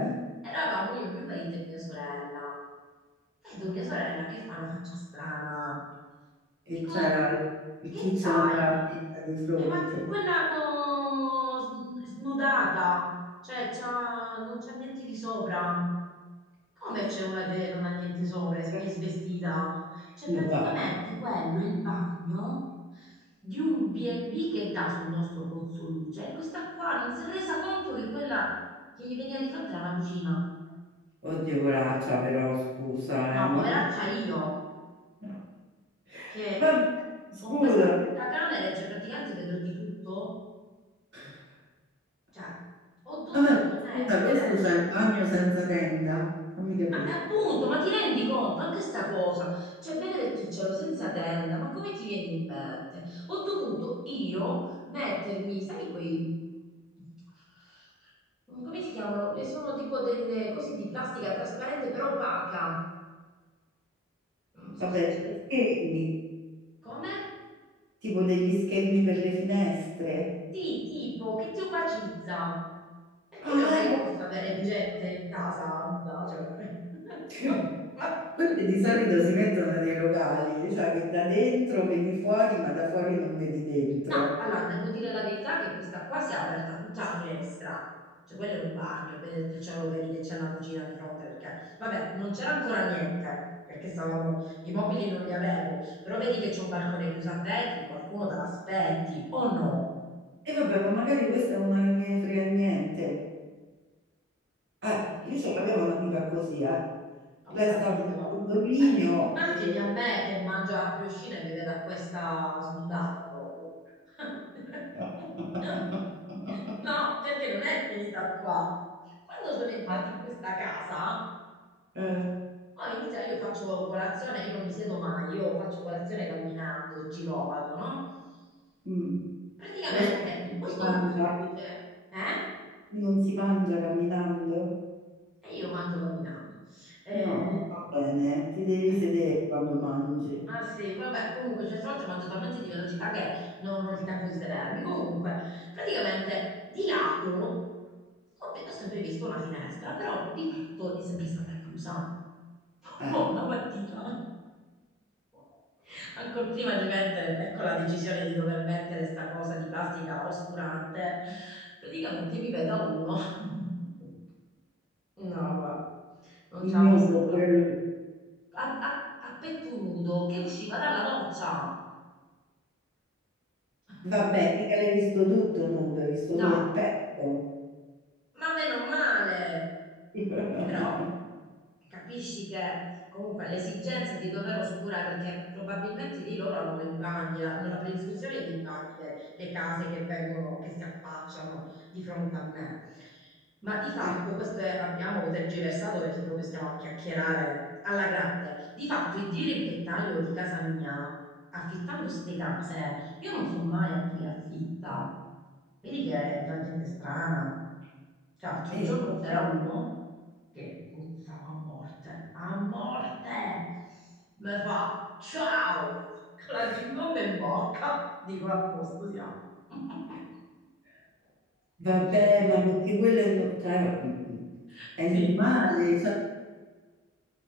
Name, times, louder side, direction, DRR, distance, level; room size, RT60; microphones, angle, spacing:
voice 1, 0.4-2.6 3.4-5.8 6.7-7.1 7.9-8.7 9.6-9.8 10.1-13.1 13.4-15.9 16.8-22.6 22.9-23.1 23.4-28.5 29.0-30.4 33.3-34.6 36.3-36.6 37.4-37.9 38.2-40.3 42.3-42.6 43.0-44.6 46.9-56.3 57.6-57.9 58.5-62.8 64.5-65.3 66.8-67.2 70.5-72.6 73.3-77.6 78.0-78.6 84.1-87.9 88.3-93.4 93.7-99.9 105.0-105.1 105.4-105.5 107.4-108.3 108.8-113.7 114.2-114.8 115.2-115.3 115.6-115.8 116.5-118.8 119.3-121.2 122.8-128.0 129.6-131.8 132.1-132.4 135.4-137.6 138.9-139.0 140.5-147.5 148.4-152.1 152.8-154.2 155.3-155.4 155.8-163.7 165.2-165.8 166.2-167.0 167.3-167.6 168.5-171.7 173.9-174.2 176.3-176.7 178.3-179.7 180.6-181.0 181.9-182.8 183.1-191.6 191.9-193.3 193.6-197.6 197.8-201.1 201.5-205.1 205.8-207.5 208.4-209.9 210.5-213.6 214.4-215.9 216.4-219.3 219.7-220.2 224.7-225.3, left 1 dB, ahead, -11 dB, 1.1 m, -33 dB
voice 2, 6.7-7.4 7.8-10.0 20.3-20.7 31.2-33.8 35.2-35.4 36.1-36.8 37.3-37.9 41.1-41.4 43.3-43.6 43.9-47.1 64.8-66.2 68.0-70.3 73.4-74.0 74.5-74.6 77.3-77.6 78.4-84.3 100.4-103.2 104.8-106.9 107.5-109.8 114.9-116.0 116.3-116.9 119.9-120.0 121.9-122.4 128.8-129.3 129.9-130.5 130.8-131.3 132.9-134.8 137.1-140.4 153.0-153.2 166.6-167.7 174.0-176.9 177.2-177.5 180.1-181.1 194.0-194.1 208.7-209.1 221.8-224.5 225.0-226.1, left 1 dB, 55° right, -6 dB, 0.9 m, -27 dB
2.8 x 2.8 x 2.6 m, 1.3 s
head